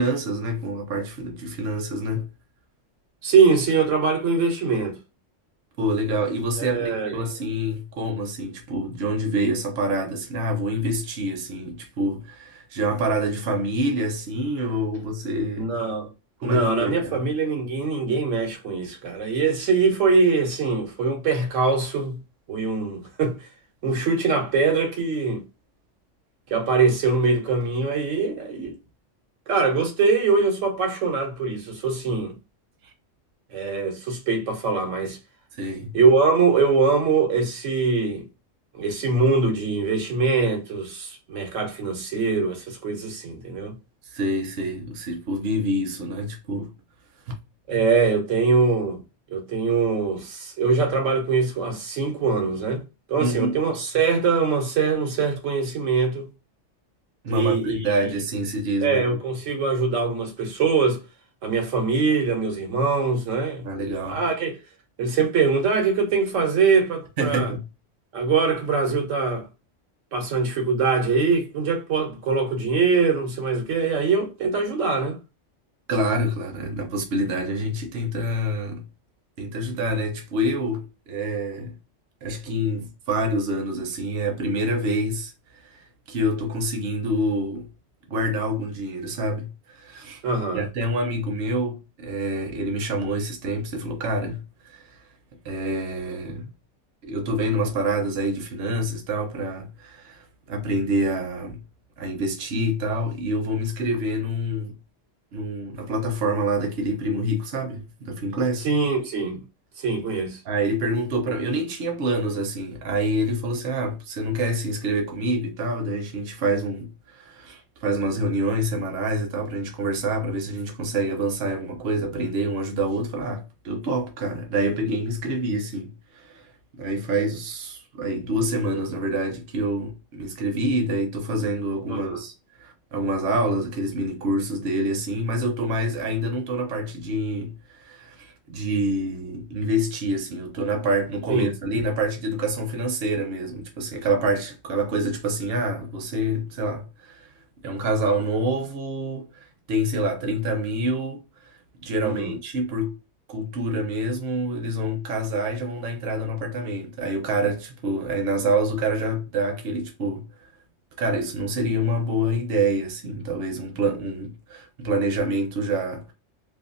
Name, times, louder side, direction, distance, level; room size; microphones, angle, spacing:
voice 1, 0.0-2.3 5.8-15.8 16.4-17.2 35.5-36.0 44.1-46.7 47.3-47.4 53.2-53.6 57.2-59.1 63.6-64.2 67.2-67.7 75.9-78.8 79.4-81.8 82.2-85.3 85.6-87.7 88.1-90.2 90.5-95.0 95.4-96.5 97.0-101.6 102.0-104.8 105.3-108.7 110.4-126.5 126.7-132.3 132.6-147.3 147.6-149.3 149.7-151.5 151.8-153.0 153.3-160.3 161.0-166.1, right 1 dB, 60° right, 0.8 m, -26 dB
voice 2, 3.2-5.0 6.6-7.1 15.5-16.1 16.4-22.2 22.5-23.5 23.8-25.4 26.5-28.7 29.5-32.3 33.5-35.2 35.9-38.2 38.7-43.7 47.7-49.0 49.3-52.8 53.1-56.3 57.3-58.1 58.8-61.0 61.4-63.7 64.0-64.6 65.0-67.5 68.1-69.5 70.1-75.2 90.2-90.6 108.6-109.4 109.8-110.4 131.9-132.2 141.3-141.5 152.0-152.3, right 4 dB, 85° right, 1.1 m, -22 dB
2.6 x 2.3 x 2.5 m
omnidirectional pair, 1.3 m